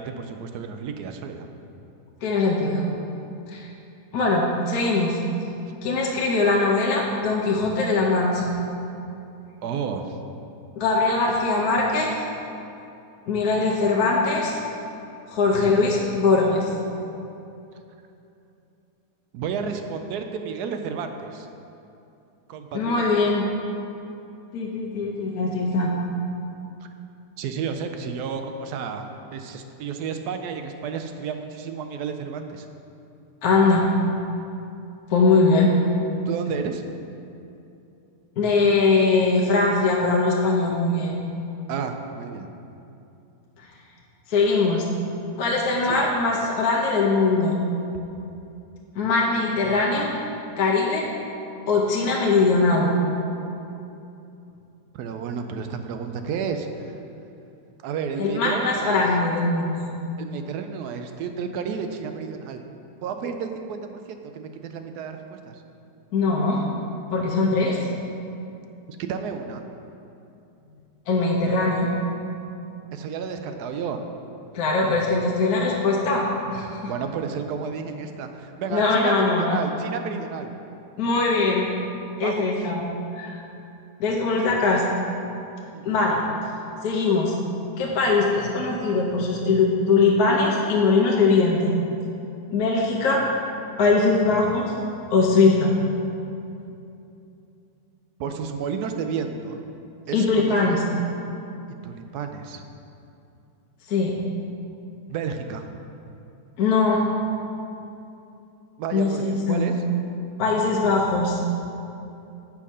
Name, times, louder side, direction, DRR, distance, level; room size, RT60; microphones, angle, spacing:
voice 1, 0.0-1.5 9.6-10.2 15.6-15.8 19.3-21.5 22.5-23.2 27.4-32.7 36.3-36.8 41.7-42.5 45.8-46.0 54.9-57.0 57.8-59.0 60.2-62.6 63.0-65.6 68.9-69.6 72.9-74.0 76.9-80.5 82.2-82.7 85.7-85.9 98.2-99.6 100.1-100.8 101.8-102.6 105.1-105.7 108.8-109.7, right 6 dB, 75° right, 6 dB, 1.0 m, -31 dB
voice 2, 2.2-2.9 3.5-3.7 4.1-5.2 5.8-8.5 10.8-12.1 13.3-14.5 15.3-16.7 22.7-23.5 24.5-25.9 33.4-33.8 35.1-35.7 38.4-41.2 44.3-44.8 45.4-47.6 48.9-50.1 50.6-51.0 51.7-52.9 58.2-59.9 66.1-66.6 67.1-67.8 71.1-71.9 74.5-76.8 78.7-79.6 81.0-81.7 82.2-82.8 83.2-83.4 84.0-84.8 85.8-86.2 86.8-87.3 87.8-91.7 92.5-93.2 93.8-94.6 95.1-95.7 100.1-100.8 103.9-104.1 106.6-107.0 108.9-109.7 110.4-111.4, left 3 dB, 65° left, -3 dB, 1.2 m, -21 dB
7.1 x 4.7 x 5.4 m, 2.7 s
omnidirectional pair, 1.8 m